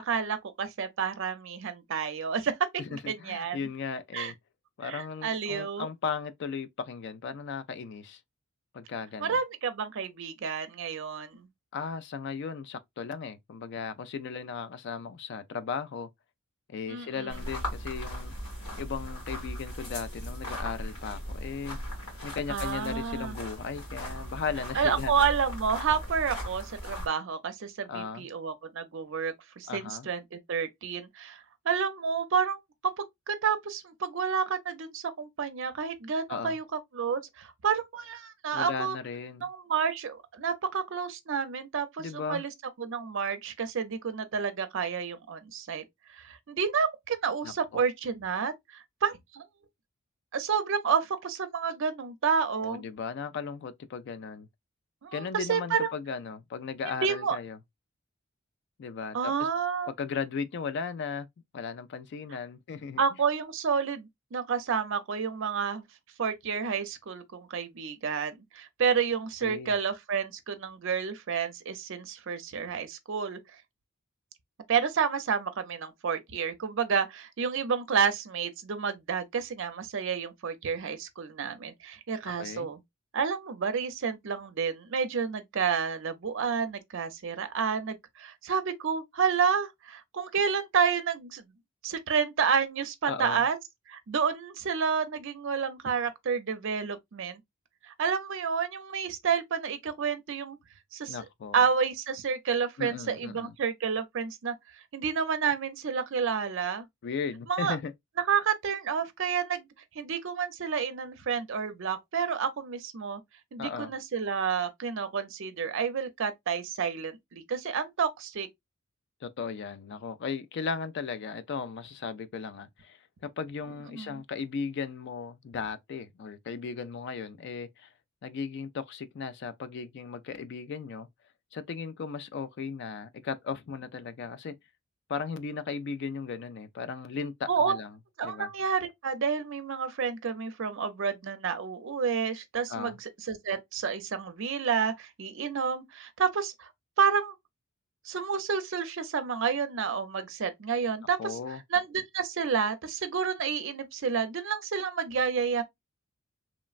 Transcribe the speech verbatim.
Akala ko kasi paramihan tayo, sabing ganyan. Yun nga, eh, parang ang ang Aliw. ang pangit tuloy pakinggan, parang nakakainis pagka gano'n. Marami ka bang kaibigan ngayon? Ah, sa ngayon sakto lang, eh, kumbaga kung sino lang nakakasama ko sa trabaho, eh, sila lang din Mm. kasi yung ibang kaibigan ko dati nung nag-aaral pa ako, eh, may kanya-kanya na rin silang Ah. buhay kaya bahala na Ay, ako sila. alam mo humper ako sa trabaho kasi sa Ah. B-P-O ako nagwo-work for since Uh-huh. twenty thirteen. Alam mo parang kapag katapos 'pag wala ka na dun sa kumpanya kahit gaano Oo. kayo ka-close, parang wala na. Ako Wala na rin. nung March napaka-close namin 'Di tapos ba? umalis ako ng March kasi 'di ko na talaga kaya yung onsite. Hindi na ako kinausap Naku. or chinat, parang sobrang off ako sa mga ganong Oh, tao. 'di ba nakakalungkot kapag gano'n. Mm, Gano'n din kasi naman parang kapag ano, 'pag hindi nag-aaral mo kayo. 'Di ba, tapos Ah. pagka-graduate niyo wala na, wala ng pansinan. Ako yung solid na kasama ko yung mga fourth year high school kong kaibigan. Pero yung Okey. circle of friends ko ng girlfriends is since first year high school. Pero sama-sama kami ng fourth year, kumbaga yung ibang classmates dumagdag kasi nga masaya yung fourth year high school namin. Eh, Okey. kaso alam mo ba recent lang din medyo nagkalabuan, nagkasiraan, nag sabi ko, "Hala, kung kailan tayo nag sa trenta anyos Oo. pataas, doon sila naging walang character development." Alam mo yun, yung may style pa na ikukuwento yung sa sa Naku. away sa circle of friends sa Mm, ibang mm. circle of friends na hindi naman namin sila kilala. Weird. Mga nakaka-turn off kaya nag hindi ko man sila in-unfriend or block pero ako mismo hindi ko Oo. na sila kino-consider. I will cut ties silently kasi ang toxic. Totoo 'yan. Naku, kay kailangan talaga ito masasabi ko lang, ah, kapag yung Mm. isang kaibigan mo dati or kaibigan mo ngayon, eh, nagiging toxic na sa pagiging magkaibigan niyo, sa tingin ko mas okey na i-cut off mo na talaga kasi parang hindi na kaibigan yung gano'n, eh, parang linta Oo, na lang, 'di ang ba? nangyari pa dahil may mga friend kami from abroad na nauuwi ta's mag Ah. se-set sa isang villa, iinom, tapos parang sumusulsol siya sa mga yun na, "O mag-set ngayon." Tapos Naku. nandun na sila ta's siguro naiinip sila, dun lang sila magyayaya.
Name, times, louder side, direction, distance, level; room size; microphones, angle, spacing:
voice 1, 0.0-2.6 2.9-3.6 4.1-4.3 4.8-5.9 9.2-11.5 16.9-17.3 22.5-23.3 24.7-31.4 31.6-39.0 39.4-42.5 42.8-45.8 46.2-49.4 50.3-52.8 55.0-55.9 57.0-57.4 59.1-59.9 63.0-65.8 66.2-73.4 74.7-82.8 83.1-91.4 91.8-93.6 93.9-97.4 97.9-100.6 100.9-101.2 101.5-104.5 104.9-106.9 107.5-107.8 108.3-109.6 110.0-113.2 113.5-118.5 123.9-124.2 137.5-137.8 138.2-146.7 147.0-147.3 148.1-151.2 151.7-155.6, right 6 dB, 60° right, 0.5 m, -30 dB
voice 2, 2.8-4.3 4.8-8.2 8.7-9.4 11.7-16.1 16.7-18.3 18.7-21.8 22.2-25.1 27.9-28.3 29.7-30.1 36.3-36.6 38.5-39.5 42.0-42.4 47.4-47.8 52.6-54.5 55.1-57.6 58.8-59.5 59.9-61.3 61.5-63.0 69.4-69.7 82.4-82.7 93.1-93.4 101.1-101.6 102.8-103.5 107.0-107.9 113.6-113.9 119.2-127.9 128.2-131.1 131.5-134.6 135.1-137.9 138.2-138.5 142.7-143.0 151.2-151.6, left 5 dB, 55° left, 0.3 m, -36 dB
sound 1, 17.3-27.1, equal, 80° left, 1.9 m, -38 dB
3.0 x 2.1 x 2.4 m
head